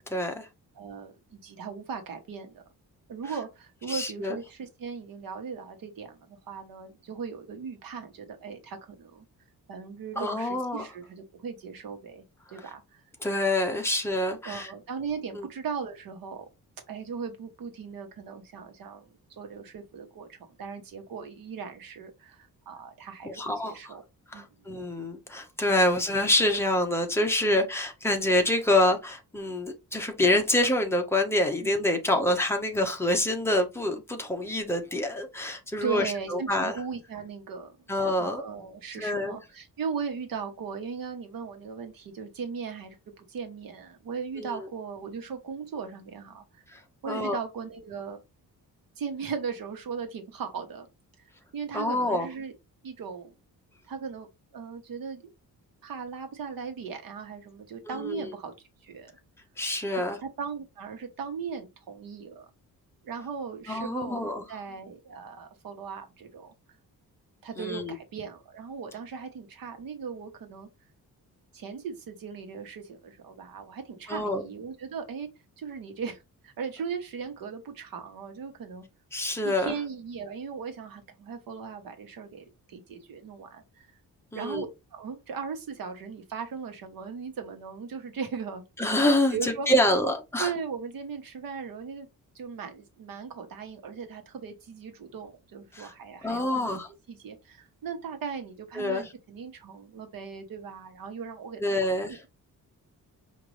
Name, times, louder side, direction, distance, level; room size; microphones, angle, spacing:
voice 1, 0.1-0.5 3.9-4.4 10.2-10.9 13.2-14.7 15.3-15.5 23.2-24.0 24.3-36.7 37.9-38.4 39.0-39.4 44.4-44.7 46.7-46.8 47.1-47.4 51.7-52.3 57.9-58.3 59.6-60.2 63.7-64.4 67.6-67.9 74.1-74.4 79.1-79.7 84.3-84.7 88.8-90.5 95.7-95.9 96.2-96.9 98.8-99.0 101.6-102.2, left 1 dB, 5° left, 0.6 m, -26 dB
voice 2, 0.7-2.6 3.1-9.2 9.7-12.2 12.5-13.0 14.4-16.5 16.9-24.0 24.3-24.7 27.5-27.6 31.6-31.7 35.8-37.7 38.2-46.6 47.0-48.2 49.0-50.9 51.5-52.5 52.8-53.3 53.9-55.2 55.8-58.5 58.8-59.1 60.2-62.5 63.0-66.5 67.4-70.7 71.5-75.3 75.6-78.8 79.4-83.9 84.3-88.6 89.3-89.7 90.0-92.1 92.3-96.8 97.1-101.9, right 6 dB, 70° right, 1.1 m, -38 dB
5.1 x 2.6 x 3.1 m
wide cardioid pair, 180°, 35 cm